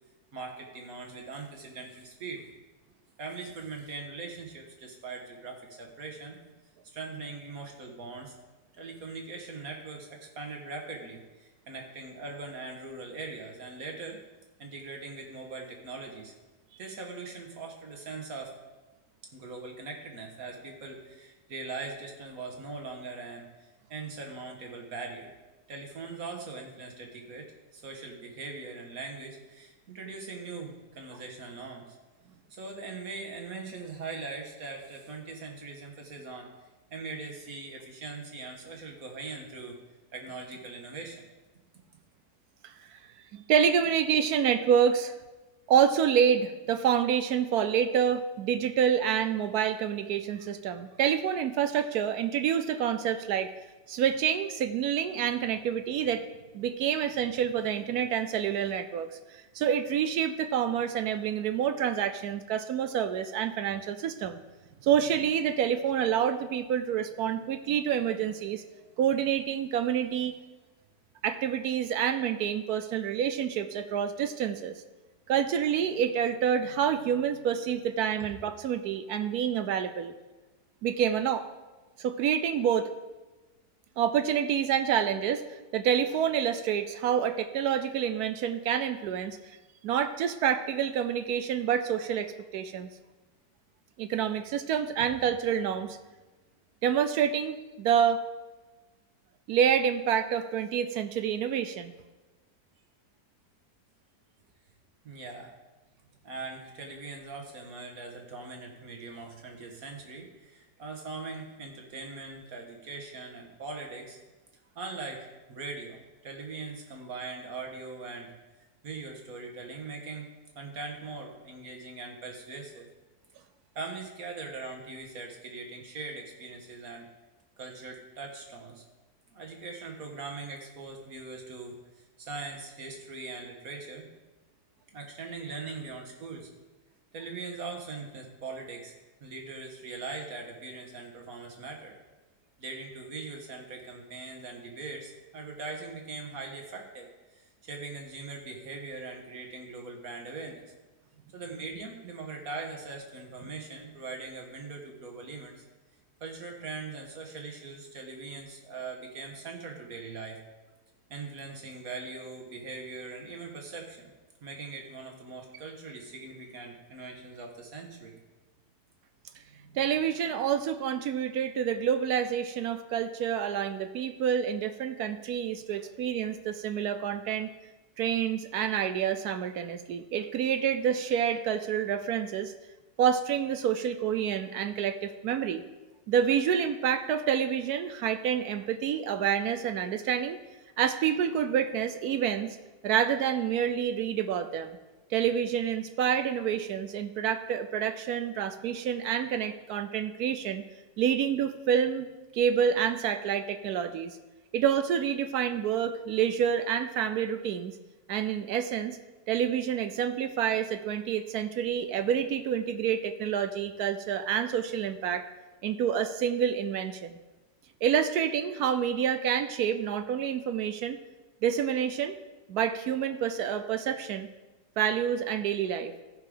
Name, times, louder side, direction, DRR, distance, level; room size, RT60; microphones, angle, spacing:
voice 1, 0.3-2.4 3.2-6.4 6.9-8.3 8.8-14.2 14.6-16.3 16.8-18.6 19.3-25.3 25.7-32.0 32.5-36.5 36.9-39.8 40.1-41.3 105.0-105.5 106.2-114.2 114.8-118.4 118.8-120.3 120.6-122.9 123.8-127.1 127.6-128.8 129.3-134.1 134.9-136.5 137.1-138.9 139.2-141.9 142.6-150.6 151.3-155.6 156.2-160.4 161.1-164.1 164.4-168.2, right 4 dB, 60° right, 1 dB, 1.9 m, -41 dB
voice 2, 42.6-43.0 43.3-45.1 45.7-53.5 53.9-56.3 56.5-64.4 64.8-68.6 69.0-70.3 71.2-74.7 75.3-80.1 80.8-81.5 82.0-82.9 84.0-85.4 85.7-89.4 89.8-92.9 94.0-96.0 96.8-98.2 99.5-101.9 169.7-177.5 178.0-182.5 183.0-185.6 186.1-190.4 190.8-192.6 192.8-194.8 195.1-200.6 201.0-202.1 202.3-204.2 204.5-207.7 208.1-209.0 209.3-215.2 215.6-217.2 217.8-221.0 221.4-222.2 222.5-224.3 224.8-225.9, right 8 dB, 75° right, 11 dB, 1.1 m, -28 dB
14.0 x 5.6 x 5.0 m, 1.2 s
omnidirectional pair, 1.8 m